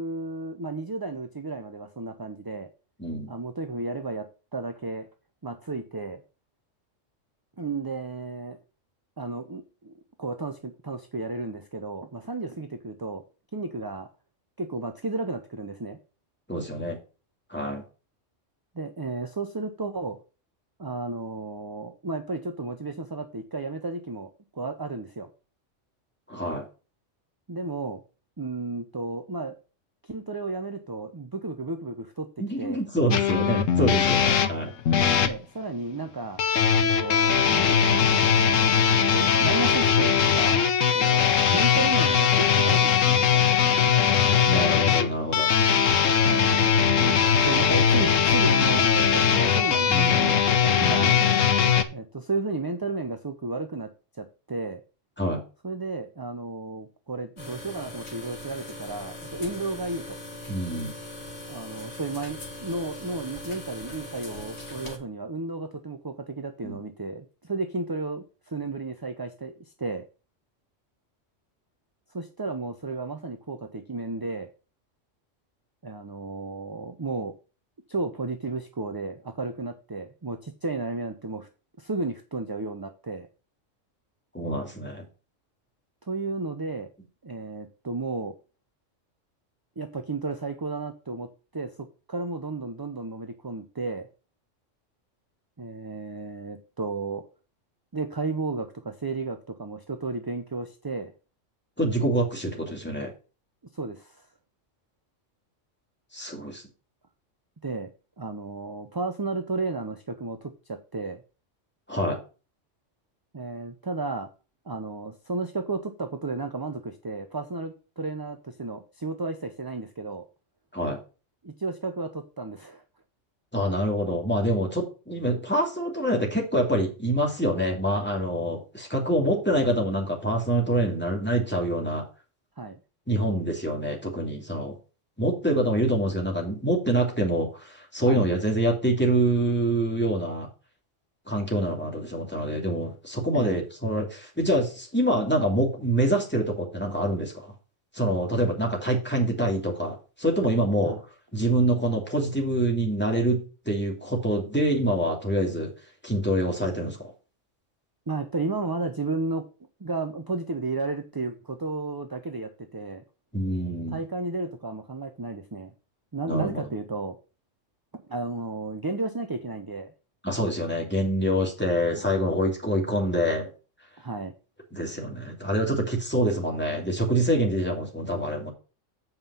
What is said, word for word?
まあ、にじゅう代のうちぐらいまではそんな感じで、うん、あもうとにかくやればやっただけ、まあ、ついて、んで、あの、こう楽しく、楽しくやれるんですけど、まあ、さんじゅう過ぎてくると筋肉が結構まあつきづらくなってくるんですね。そうですよね。はい。で、えーそうすると、あのーまあ、やっぱりちょっとモチベーション下がって一回やめた時期もこうああるんですよ。はでも、うーんと、まあ、筋トレをやめると、ブクブクブクブク太ってきい。て、そうですよね。そうですよね。はい。で、さらになんか、こう、マイナス意識というか、こう、メンタル面でストレスがあるんですね。なるほど、なるほど。で、だからつい、ついね、えー変な感情になったりとか、えっと、そういうふうにメンタル面がすごく悪くなっちゃって、はそれで、あのこれどうしようかなと思っていろいろ調べてたら、運動がいいと。い。うん。あのそういうマイ脳脳にメンタルにいい作用を及ぼすには運動がとても効果的だっていうのを見て、それで筋トレを数年ぶりに再開してして、そしたらもうそれがまさに効果てきめんで、あのもう超ポジティブ思考で明るくなって、もうちっちゃい悩みなんてもうふすぐに吹っ飛んじゃうようになって、そうなんですね。というので、えーっともうやっぱ筋トレ最高だなって思って、そっからもうどんどんどんどんのめり込んで、えーっとで解剖学とか生理学とかも一通り勉強して、これ自己学習ってことですよね。そうです。すごいです。で、あのパーソナルトレーナーの資格も取っちゃって、はえーただ、あの、その資格を取ったことでなんか満足して、パーソナルトレーナーとしての仕事は一切してないんですけど、い。はい。一応資格は取ったんです。あ、なるほど。まあでも、ちょっと、今、パーソナルトレーナーって結構やっぱりいますよね。まあ、あの、資格を持ってない方もなんかパーソナルトレーナーになるなれちゃうようなはい。日本ですよね。特に、その、持ってる方もいると思うんですけど、なんか持ってなくても、そういうのをや全然やっていけるような環境なのかなと私は思ったので、でも、そこまえで、その、えじゃあ、今、なんかも、目指してるとこってなんかあるんですか？その、例えばなんか大会に出たいとか、それとも今もう自分のこのポジティブになれるっていうことで、今はとりあえず筋トレをされてるんですか？まあやっぱり今はまだ自分のがポジティブでいられるっていうことだけでやってて、うー大ん。会に出るとかはあんま考えてないですね。な、ななるぜほかってど。いうと、あの、減量しなきゃいけないんで、あ、そうですよね。減量して、最後の追い、追い込んで、はい。ですよね。あれはちょっときつそうですもんね。で、食事制限出ちゃうんですもん、多分あれも。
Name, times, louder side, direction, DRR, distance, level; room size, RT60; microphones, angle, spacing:
voice 1, 0.0-2.7 3.3-4.3 4.5-5.1 5.4-6.2 7.6-8.6 9.2-9.9 10.2-13.2 13.5-14.1 14.6-16.0 18.7-20.2 20.8-25.3 27.5-28.0 28.4-29.5 30.0-32.3 32.6-32.8 35.2-36.4 36.8-38.1 38.6-43.5 46.2-47.2 47.4-51.1 51.9-53.9 54.2-54.8 55.6-60.2 61.5-70.1 72.1-74.5 75.8-77.3 77.9-81.5 81.8-83.3 86.1-86.9 87.2-88.3 89.8-94.1 95.6-97.2 97.9-101.1 103.7-104.3 107.6-107.9 108.2-111.2 113.3-114.3 114.7-120.2 121.4-122.8 132.6-132.8 138.1-138.3 143.3-143.6 150.8-151.0 158.1-159.4 159.8-163.0 163.9-165.7 166.1-167.2 167.9-169.9 171.9-172.1 174.0-174.3, right 3 dB, 25° right, 7 dB, 0.6 m, -33 dB
voice 2, 3.0-3.3 16.5-17.0 17.5-17.8 26.3-26.6 32.4-35.1 44.4-45.5 49.9-50.4 50.8-51.3 55.2-55.4 60.5-60.9 66.6-66.8 84.3-85.0 101.8-103.1 106.1-106.6 111.9-112.2 120.7-121.0 123.5-132.0 133.1-134.8 135.2-140.5 141.3-147.5 147.9-151.0 151.3-155.7 156.0-157.1 163.3-164.0 166.3-166.6 170.2-173.5 174.7-178.5, right 1 dB, 10° left, 0 dB, 2.5 m, -26 dB
sound 1, 33.1-35.3 36.4-51.8, left 7 dB, 85° left, 1.2 m, -20 dB
sound 2, 57.4-65.0, left 1 dB, 60° left, 2.0 m, -40 dB
8.2 x 5.5 x 5.5 m, 0.33 s
omnidirectional pair, 1.3 m